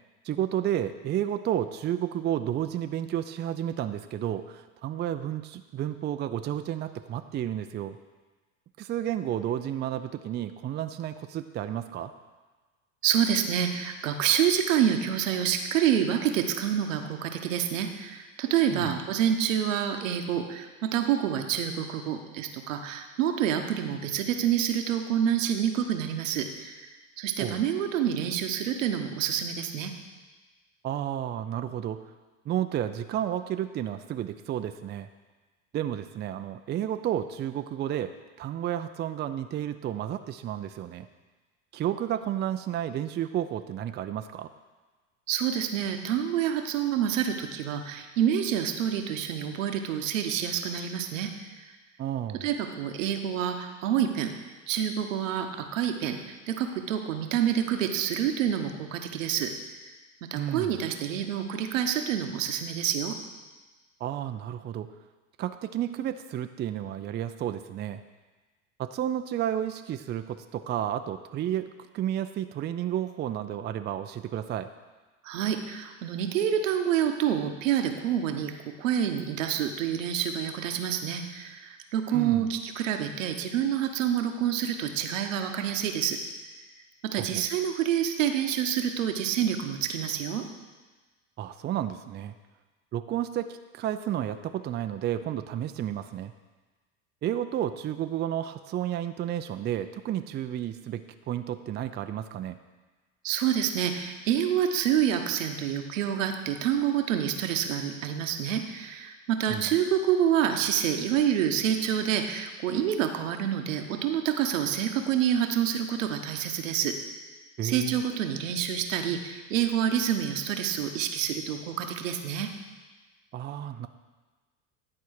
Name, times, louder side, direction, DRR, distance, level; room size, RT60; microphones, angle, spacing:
voice 1, 0.2-8.0 8.8-12.1 18.7-18.9 27.4-27.6 30.8-32.0 32.5-35.1 35.7-38.1 38.4-41.1 41.7-44.5 52.0-52.5 60.3-60.8 64.0-64.9 65.4-68.0 68.8-74.7 82.1-82.5 87.2-87.4 91.4-92.3 92.9-96.3 97.2-102.6 109.5-109.7 117.6-118.0 123.3-123.9, right 11 dB, 25° right, 9 dB, 0.5 m, -31 dB
voice 2, 13.0-26.7 27.2-29.9 45.3-51.3 52.4-54.3 54.7-59.5 60.2-63.2 75.2-86.2 87.0-90.5 103.2-116.9 117.6-122.5, right 9 dB, 80° right, 5 dB, 1.1 m, -27 dB
11.0 x 4.4 x 6.4 m, 1.3 s
hypercardioid pair, 85°, 38 cm